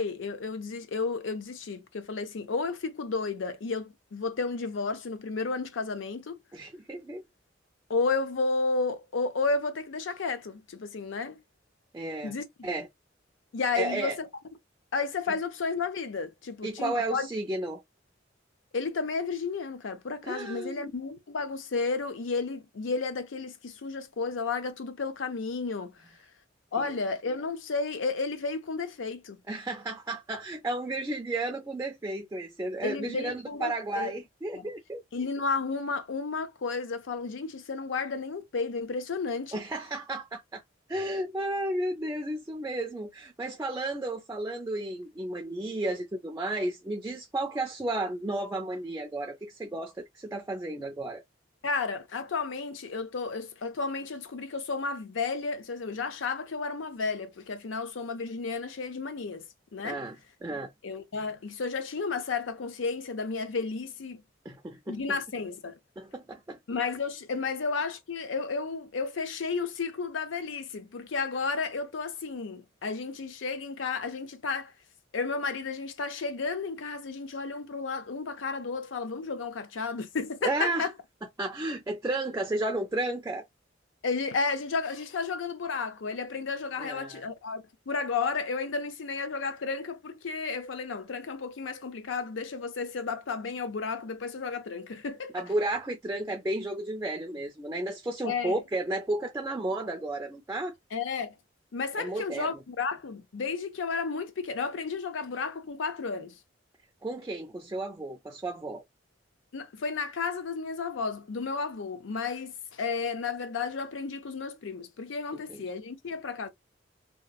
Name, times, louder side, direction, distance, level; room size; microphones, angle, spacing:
voice 1, 0.0-6.4 7.9-11.4 12.2-12.4 13.5-14.3 14.9-17.3 18.7-26.0 26.7-29.4 32.8-34.1 34.5-34.7 35.1-39.6 51.6-60.0 60.8-64.2 64.9-65.8 66.7-74.7 75.1-80.9 84.0-95.5 98.2-98.6 100.9-101.4 101.7-106.4 109.5-116.5, left 4 dB, 85° left, 0.5 m, -32 dB
voice 2, 6.5-7.2 11.9-12.4 12.6-12.9 13.8-14.2 16.6-17.8 20.2-20.9 26.8-27.0 29.5-35.0 39.5-40.6 40.9-51.2 59.8-60.7 64.4-65.0 66.0-66.6 80.4-80.9 81.4-83.5 86.8-87.2 95.3-100.7 102.0-102.6 107.0-108.8 115.3-115.6, right 2 dB, 15° right, 0.4 m, -33 dB
2.9 x 2.2 x 2.3 m
head